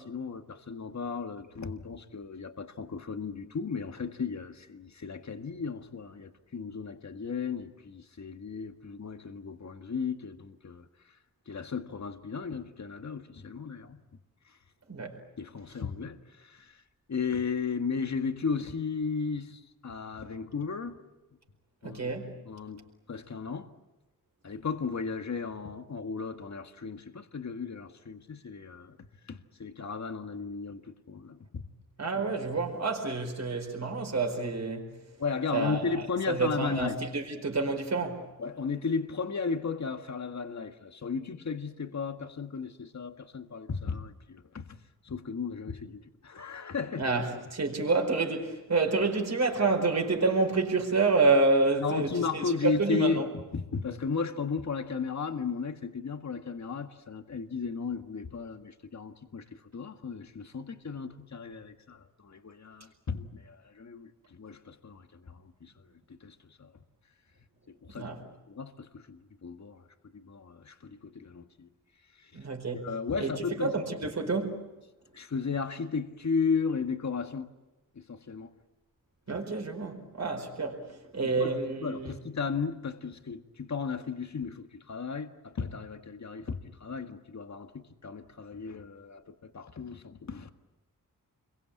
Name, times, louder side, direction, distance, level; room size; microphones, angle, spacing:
voice 1, 0.0-10.9 11.5-14.0 14.5-14.6 15.4-16.8 17.1-21.0 21.8-22.1 22.4-23.7 24.4-31.7 35.2-37.0 38.4-44.8 45.0-47.1 51.8-66.8 67.7-68.1 68.5-69.8 70.1-71.7 72.2-72.3 72.8-73.7 75.1-77.5 77.9-78.5 81.2-90.5, left 5 dB, 55° left, 1.8 m, -35 dB
voice 2, 14.9-15.2 21.8-22.3 32.0-34.9 35.5-38.3 47.0-53.2 67.9-68.2 72.3-72.9 73.2-73.3 73.6-74.7 79.3-82.2, right 3 dB, 50° right, 4.8 m, -28 dB
29.5 x 23.0 x 8.7 m
wide cardioid pair, 120°, 34 cm